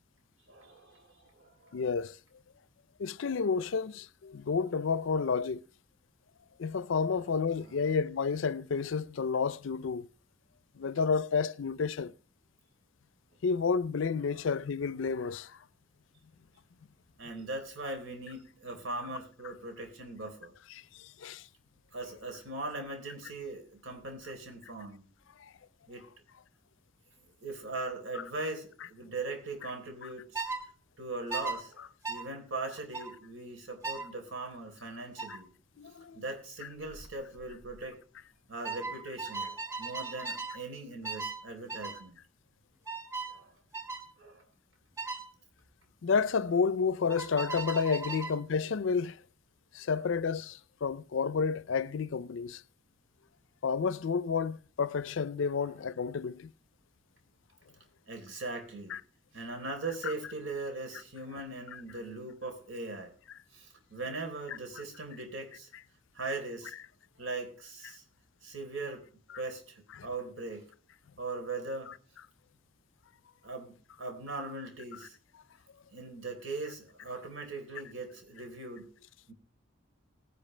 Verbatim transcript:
Yes, still emotions don't work on logic. If a farmer follows A I advice and faces the loss due to weather or pest mutation, he won't blame nature, he will blame us. And that's why we need a farmer's pro- protection buffer, a, a small emergency compensation fund. It If our advice directly contributes to a loss, even partially, we support the farmer financially. That single step will protect our reputation more than any invest advertisement. That's a bold move for a startup, but I agree compassion will separate us from corporate agri companies. Farmers don't want perfection, they want accountability. Exactly. And another safety layer is human in the loop of A I. Whenever the system detects high risk, like s- severe pest outbreak or weather ab- abnormalities, in the case automatically gets reviewed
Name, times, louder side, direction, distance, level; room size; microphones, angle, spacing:
voice 1, 0.5-1.8 3.5-3.6 5.1-5.2 7.1-8.0 14.3-14.4 17.2-20.5 21.9-25.1 25.9-26.1 27.2-30.4 31.0-35.5 36.1-38.0 38.5-42.2 43.3-43.5 44.2-44.4 48.1-48.2 49.8-50.0 55.6-55.8 58.1-59.0 59.3-63.1 63.5-65.7 66.1-66.7 67.2-68.0 68.4-69.0 69.4-70.7 71.2-71.9 73.4-75.2 75.9-78.9 79.3-79.4, right 2 dB, 80° right, 3.7 m, -40 dB
voice 2, 1.7-2.1 3.0-5.6 6.6-10.1 10.8-12.1 13.4-15.5 21.2-21.4 35.3-35.4 35.8-36.2 46.0-49.2 49.7-52.6 53.6-56.5 58.9-59.0 70.0-70.1, left 5 dB, 70° left, 0.4 m, -30 dB
sound 1, 30.3-30.6 31.3-31.6 32.0-32.2 32.9-33.1 33.8-34.1 35.2-35.4 36.8-37.1 37.4-37.7 38.6-40.6 41.0-41.4 41.7-42.0 42.9-43.3 43.7-44.0 45.0-45.2 47.1-48.4, right 4 dB, 15° right, 3.1 m, -37 dB
18.5 x 10.0 x 3.2 m
head